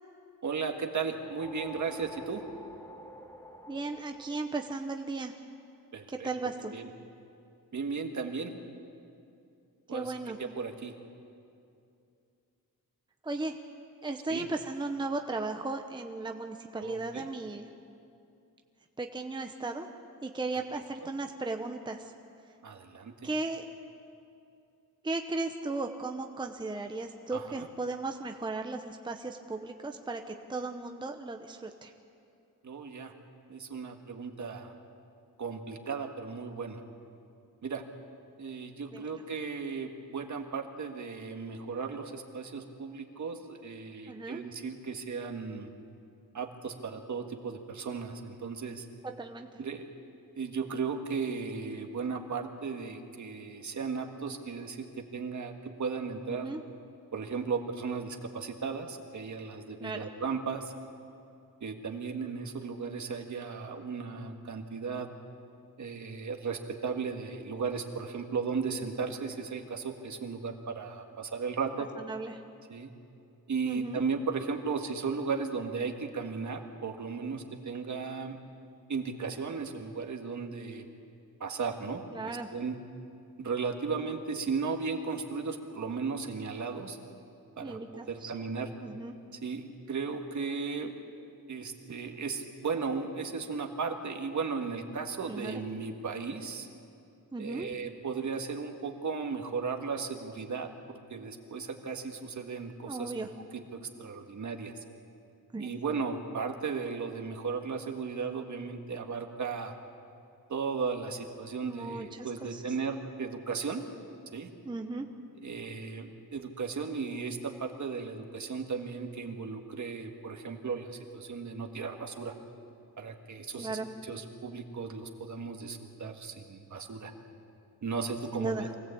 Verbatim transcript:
Hola, ¿qué tal? Muy bien, gracias. ¿Y tú? Bien, aquí empezando el día. ¿Qué tal Perfecto, vas qué tú? bien. Bien, bien, también. Qué Ahora sí que bueno. ya por aquí. Oye, estoy Sí, empezando un nuevo trabajo en la municipalidad de okey. mi pequeño estado y quería hacerte Perfecto. unas preguntas. Adelante. ¿Qué, qué crees tú o cómo considerarías tú que Ajá. podemos mejorar los espacios públicos para que todo mundo lo disfrute? Oh, ya. Es una pregunta complicada, pero muy buena. Mira, eh, yo creo Dímelo. que buena parte de mejorar los espacios públicos, eh, Ujú, quiere decir que sean aptos para todo tipo de personas. Entonces, totalmente. Cre y yo creo que buena parte de que sean aptos quiere decir que tenga que puedan entrar, Ujú, por ejemplo, personas discapacitadas, que haya las debidas claro. rampas, que también en esos lugares haya una cantidad, eh, respetable de lugares, por ejemplo, donde sentarse, si es el caso, que es un lugar para pasar el rato, Razonable. ¿sí? Y Ujú, también, por ejemplo, si son lugares donde hay que caminar, por lo menos que tenga indicaciones o lugares donde pasar, ¿no? Que claro. estén relativamente, si no bien construidos, por lo menos señalados para poder Indicados. caminar. Ujú, Sí, creo que, este, es bueno, esa es una parte. Y bueno, en el caso de ándale. mi país, Ujú, eh, podría ser un poco mejorar la seguridad, porque después acá sí suceden cosas un obvio. poquito extraordinarias. Y Sí. bueno, parte de lo de mejorar la seguridad, obviamente, abarca toda la situación de, Muchas pues, de cosas. tener educación, ¿sí? Ujú, Eh, educación y esta parte de la educación también que involucre, por ejemplo, la situación de no tirar basura, para que esos claro, espacios públicos los podamos disfrutar sin basura. No sé tú sin cómo duda. veas.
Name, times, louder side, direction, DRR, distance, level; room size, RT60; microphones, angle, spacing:
voice 1, 0.4-2.4 5.9-6.3 6.7-6.9 7.7-8.5 9.9-10.9 14.3-14.5 16.8-17.3 22.6-23.1 27.3-27.7 32.6-33.1 33.5-34.7 35.4-36.8 37.6-37.8 38.4-45.7 46.3-48.9 49.6-49.8 50.4-56.5 57.1-60.7 61.6-65.1 65.8-71.9 72.7-72.9 73.5-78.4 78.9-80.9 81.4-82.8 83.4-87.0 87.6-88.7 89.4-90.9 91.5-96.7 97.4-103.3 103.5-104.8 105.6-109.7 110.5-113.8 114.3-114.5 115.4-122.4 123.0-127.1 127.8-128.7, right 5 dB, 55° right, 4 dB, 1.7 m, -36 dB
sound 1, 1.1-5.7, left 1 dB, 10° left, 1.6 m, -49 dB
voice 2, 3.7-5.3 6.1-6.7 9.9-10.4 13.2-13.6 14.0-17.7 19.0-19.9 20.2-22.1 23.2-23.6 25.0-31.9 38.9-39.1 44.1-44.4 49.0-49.5 56.3-56.6 59.8-60.1 71.8-72.4 73.7-74.0 82.1-82.5 87.6-88.3 88.8-89.1 95.3-95.5 97.3-97.7 102.9-103.3 105.5-105.7 111.6-112.6 114.6-115.1 123.6-123.9 128.3-128.7, right 3 dB, 15° right, 5 dB, 0.8 m, -36 dB
24.0 x 17.0 x 8.5 m, 2.6 s
wide cardioid pair, 175°, 35 cm